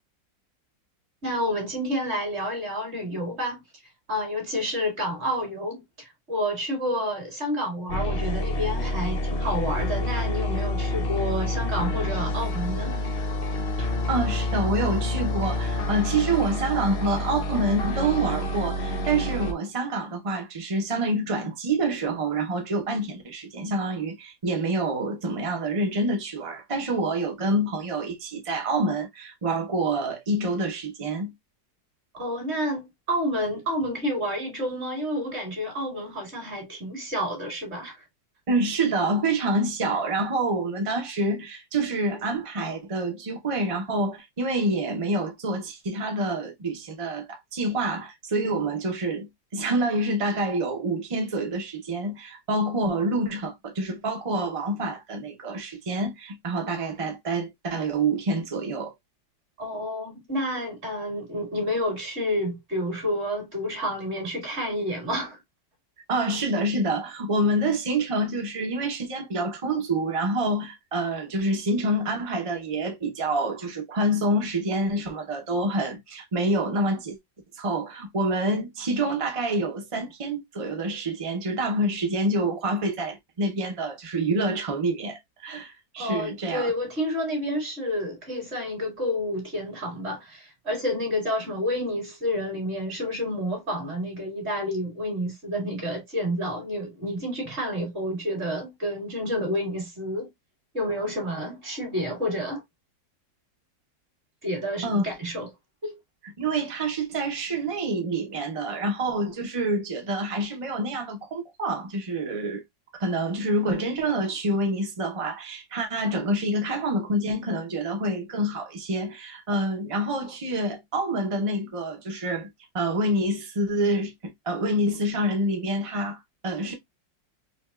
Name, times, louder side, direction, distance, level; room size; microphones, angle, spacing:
voice 1, 1.2-3.6 4.1-13.0 32.1-38.0 59.6-65.4 86.0-100.3 100.7-102.6 104.4-105.5 105.8-106.0, equal, 35° right, 2.4 m, -29 dB
sound 1, 7.9-19.5, left 1 dB, 70° left, 0.5 m, -28 dB
voice 2, 13.8-31.3 38.5-58.9 66.1-77.2 77.6-86.7 104.8-105.0 106.2-112.6 113.0-122.5 122.7-126.7, right 1 dB, 60° right, 0.3 m, -27 dB
5.1 x 2.3 x 2.3 m
omnidirectional pair, 2.0 m